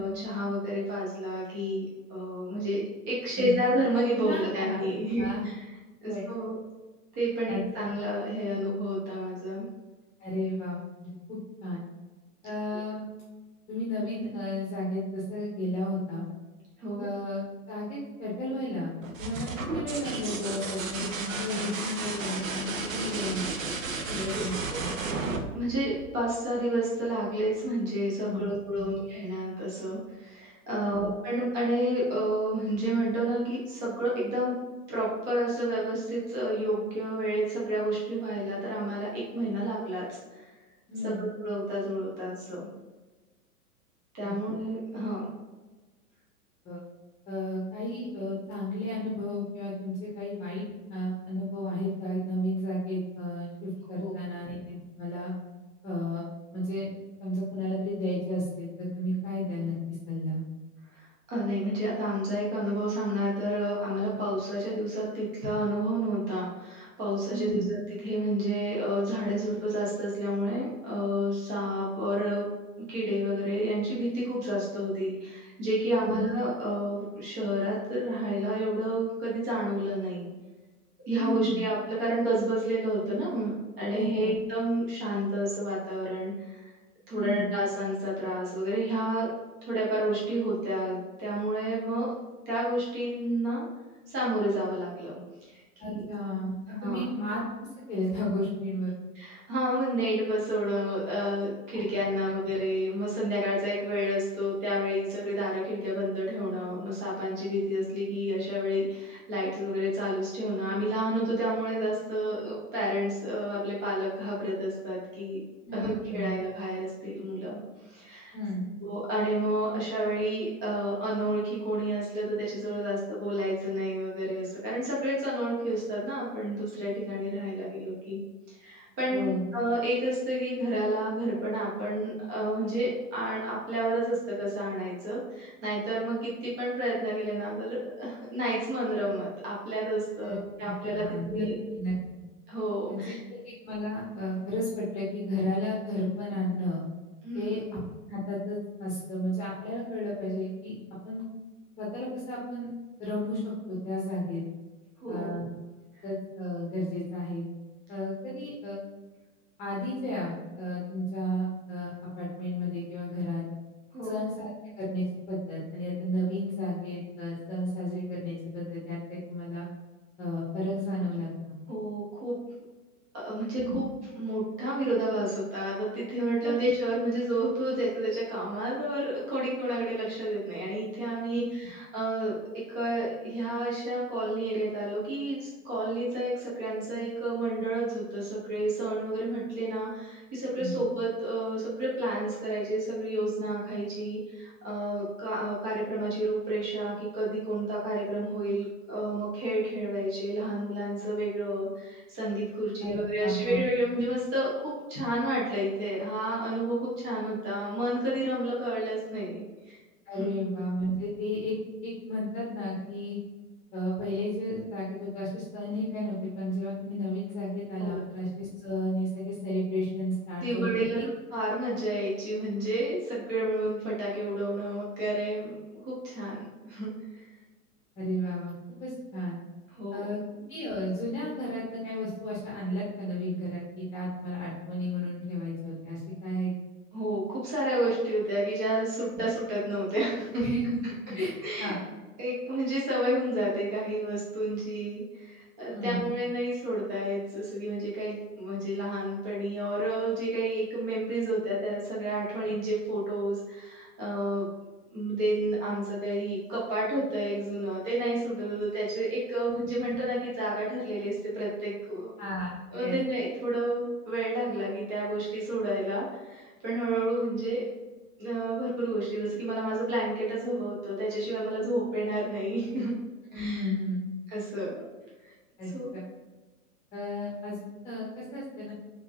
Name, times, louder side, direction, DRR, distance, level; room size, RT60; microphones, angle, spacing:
voice 1, 0.0-5.7 6.0-6.5 7.2-9.7 12.7-12.8 16.8-17.0 24.7-24.8 25.5-34.6 34.9-40.5 41.0-42.7 44.1-45.3 54.0-54.1 60.9-67.6 68.0-72.5 72.9-80.3 81.1-83.5 83.8-86.7 87.1-89.3 89.6-92.1 92.5-93.7 94.1-95.2 95.4-95.5 95.9-96.0 96.8-97.1 99.2-115.4 115.7-117.6 117.9-118.3 118.8-128.2 128.5-141.6 142.5-143.2 147.2-147.6 155.0-155.4 163.9-164.2 171.7-172.4 173.1-173.8 174.2-209.8 210.1-210.3 217.8-218.0 220.4-221.0 221.3-225.6 225.9-227.2 229.8-230.0 236.9-240.5 240.8-240.9 241.4-241.7 242.2-254.5 254.9-262.1 262.7-267.6 268.2-272.9 273.3-273.7 274.3-274.8 275.2-275.3 275.7-276.0, right 1 dB, 10° right, -6 dB, 0.4 m, -30 dB
voice 2, 4.2-4.8 5.2-5.4 6.1-6.3 7.5-7.6 10.2-11.8 12.4-13.0 13.7-16.3 17.0-18.9 19.2-23.5 24.1-24.9 28.2-28.4 28.7-28.8 30.8-31.1 40.9-41.2 44.2-44.3 46.6-46.8 47.3-50.6 50.9-55.3 55.8-56.3 56.5-56.9 57.2-59.7 60.1-60.4 67.3-67.7 75.9-76.2 81.1-81.6 83.9-84.3 87.1-87.5 95.8-98.9 101.7-101.8 115.6-116.3 118.3-118.7 129.1-129.5 140.2-140.3 140.6-141.5 141.7-142.3 142.9-146.8 147.3-147.6 148.1-150.7 151.0-151.2 151.8-152.7 153.0-154.4 155.1-155.4 156.0-157.4 157.9-158.8 159.6-161.9 162.2-163.4 164.0-164.5 164.8-169.7 170.2-171.3 173.5-173.8 176.4-176.5 181.3-181.4 190.6-190.7 202.8-202.9 203.2-203.6 210.1-211.6 211.8-213.2 213.7-221.0 228.0-228.5 228.8-229.4 229.9-230.2 230.5-236.5 240.4-240.8 241.1-241.8 245.7-246.0 262.2-262.5 262.8-263.0 273.3-274.0 275.6-276.0 276.9-278.7, left 1 dB, 15° left, -5 dB, 0.8 m, -33 dB
sound 1, 19.0-26.6 28.4-28.9, right 3 dB, 60° right, 0.7 m, -34 dB
6.4 x 2.6 x 2.4 m, 1.2 s
figure-of-eight pair, 110°, 46 cm